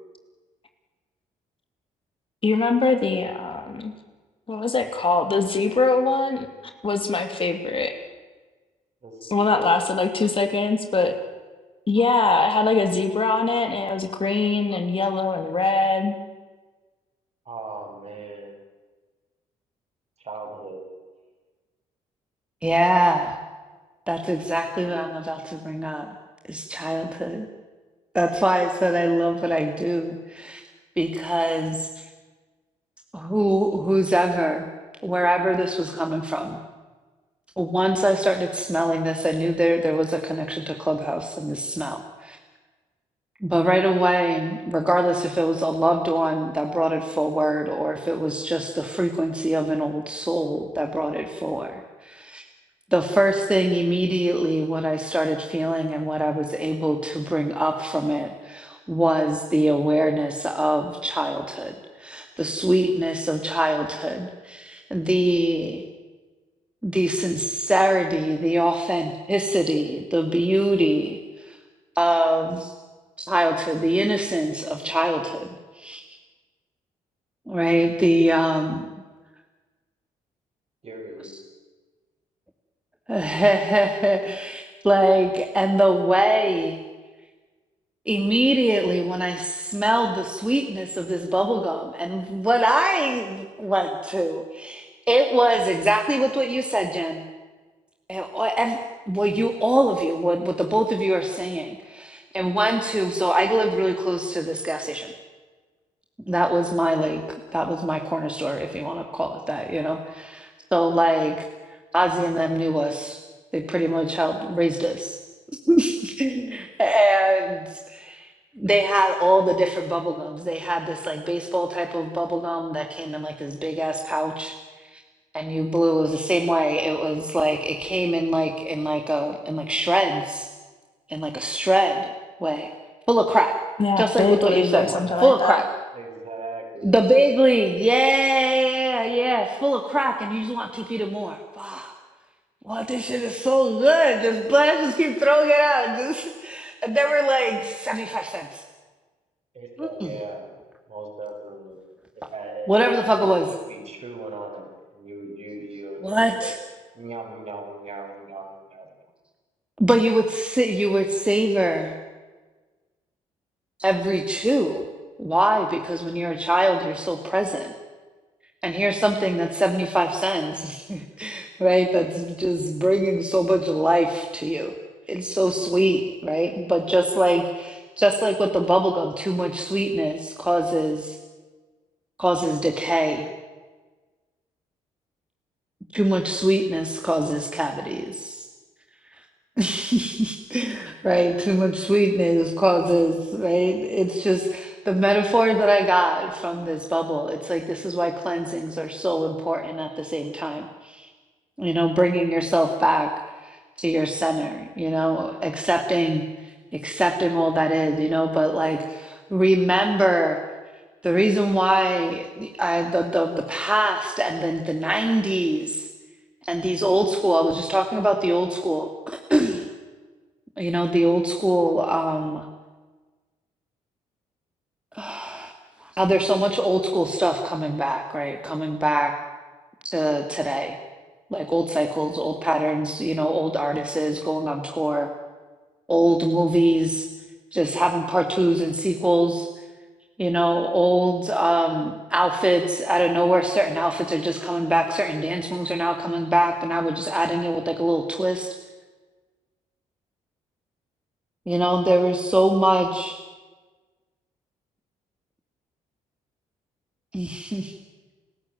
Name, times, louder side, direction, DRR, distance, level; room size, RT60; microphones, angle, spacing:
voice 1, 2.4-3.9 4.5-6.5 6.8-7.9 9.3-11.1 11.9-16.1 133.8-135.6, left 3 dB, 35° left, 7 dB, 2.8 m, -22 dB
voice 2, 9.0-9.9 17.4-18.5 20.2-20.8 80.8-81.3 134.8-135.6 136.0-137.0 149.5-150.4 150.9-151.8 152.1-156.5 156.9-158.9, right 3 dB, 45° right, 3 dB, 7.0 m, -37 dB
voice 3, 22.6-23.4 24.1-26.1 26.5-27.5 28.1-30.6 31.0-32.0 33.1-34.7 35.0-36.6 37.6-42.4 43.4-52.4 52.9-65.8 66.8-71.6 72.0-72.7 73.2-75.5 75.7-76.0 77.5-78.8 83.1-86.8 88.1-97.2 98.1-98.8 99.1-105.1 106.3-107.2 107.5-111.4 111.7-113.2 113.5-115.2 115.7-118.3 118.6-124.5 124.9-125.0 125.3-130.5 131.1-132.1 132.4-132.7 133.1-133.5 134.0-135.6 136.8-141.9 142.6-148.6 149.8-150.1 152.7-153.5 156.0-156.5 159.8-161.9 163.8-164.8 165.2-167.7 168.6-174.7 175.1-181.2 182.2-183.3 185.9-188.4 189.6-201.1 201.6-203.1 203.4-210.4 211.0-215.9 216.4-219.6 220.6-222.5 224.9-225.5 225.8-229.1 229.8-230.8 231.3-235.1 235.9-237.1 237.5-239.5 240.2-248.5 251.5-253.2 257.1-257.7, right 1 dB, 5° right, 3 dB, 2.5 m, -23 dB
29.0 x 13.5 x 9.2 m, 1.3 s
supercardioid pair, 55°, 15 cm